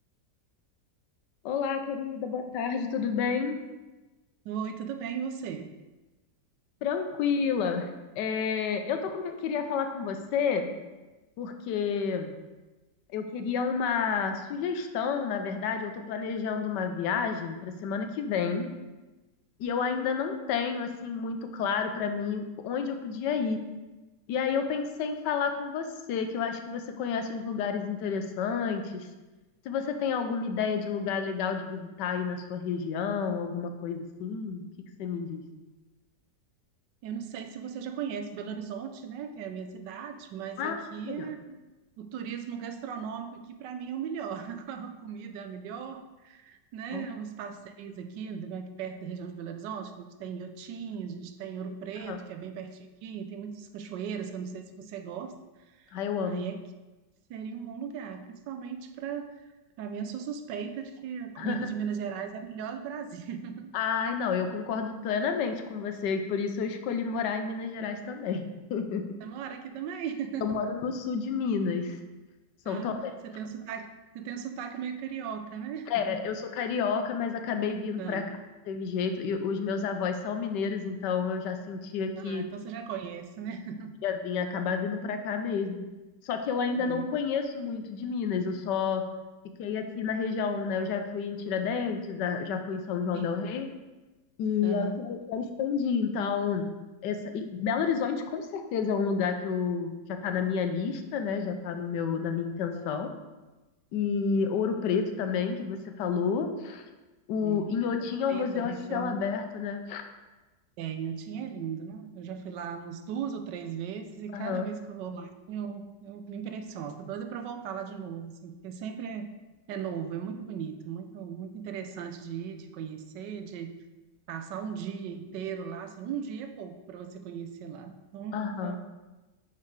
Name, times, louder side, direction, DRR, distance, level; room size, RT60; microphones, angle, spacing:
voice 1, 1.4-3.6 6.8-7.9 8.2-10.7 11.4-12.3 13.1-18.7 19.6-23.6 24.3-29.1 29.6-34.6 35.0-35.4 40.6-41.3 46.9-47.0 52.0-52.2 55.9-56.4 61.4-61.7 63.7-69.0 70.4-72.0 72.7-73.1 75.9-78.4 78.7-82.5 84.0-85.9 86.2-89.0 89.6-93.7 94.4-96.7 97.0-103.1 103.9-106.8 107.3-110.0 114.3-114.7 128.3-128.8, left 6 dB, 80° left, 6 dB, 1.3 m, -30 dB
voice 2, 4.4-5.7 37.0-41.4 42.0-55.4 55.7-56.0 56.2-56.6 57.3-59.4 59.8-63.7 69.2-70.6 72.6-72.9 73.2-76.2 78.0-78.3 82.2-83.9 86.8-87.1 93.1-93.3 94.6-95.0 102.7-103.0 107.4-107.7 108.0-109.2 110.8-119.3 119.7-123.7 124.3-128.8, right 7 dB, 85° right, 7 dB, 1.3 m, -37 dB
5.8 x 4.9 x 4.6 m, 1.1 s
omnidirectional pair, 1.9 m